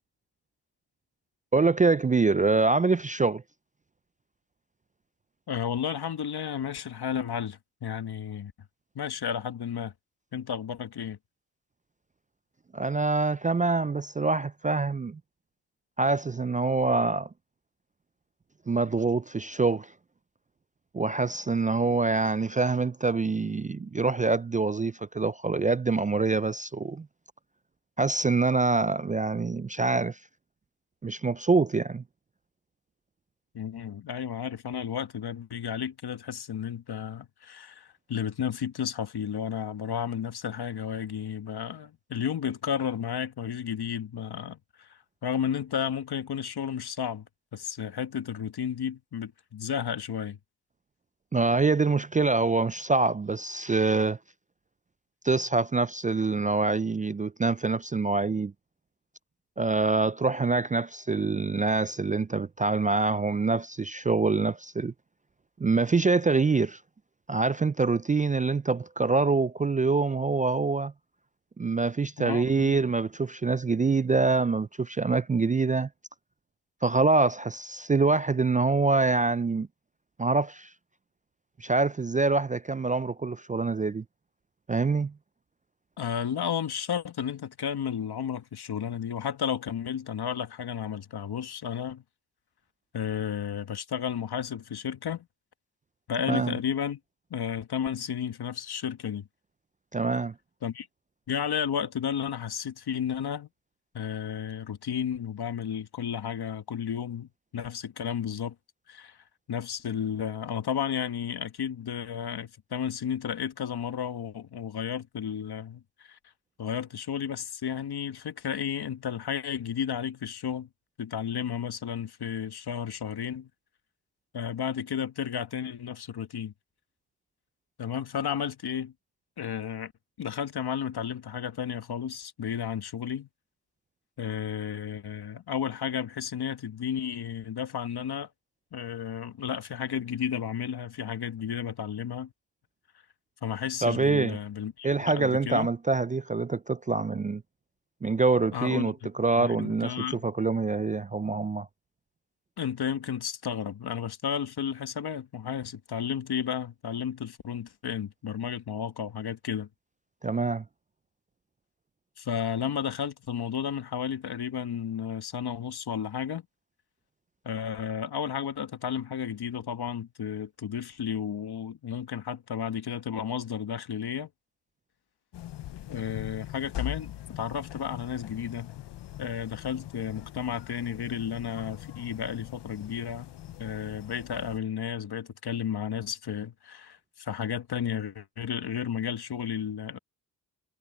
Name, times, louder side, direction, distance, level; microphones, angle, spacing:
voice 1, 1.5-3.4 12.7-15.2 16.0-17.3 18.7-19.9 20.9-27.1 28.0-30.2 31.0-32.0 51.3-54.2 55.2-58.5 59.6-64.9 65.6-66.8 67.3-70.9 71.6-75.9 76.8-79.7 80.2-80.7 81.6-84.0 84.7-85.1 96.3-96.5 99.9-100.3 143.8-144.4 144.8-147.4 148.0-149.9 150.2-151.7 160.2-160.6, right 3 dB, 20° right, 0.4 m, -25 dB
voice 2, 5.5-8.5 8.9-9.9 10.3-11.2 33.5-47.3 47.5-50.4 72.2-72.8 86.0-92.0 92.9-95.3 96.1-97.0 97.3-99.3 100.6-100.9 101.3-103.5 103.9-108.5 108.9-109.2 109.5-116.2 116.6-120.7 121.0-123.5 124.3-126.5 127.8-128.9 129.4-129.9 130.2-133.3 134.2-138.3 138.7-142.3 143.4-145.7 148.5-149.1 149.4-150.2 152.6-159.7 162.2-166.4 167.4-174.3 175.9-178.7 179.2-183.3 183.6-190.0, left 8 dB, 70° left, 1.4 m, -33 dB
sound 1, 175.3-184.6, left 13 dB, 85° left, 0.8 m, -41 dB
cardioid pair, 50°, 40 cm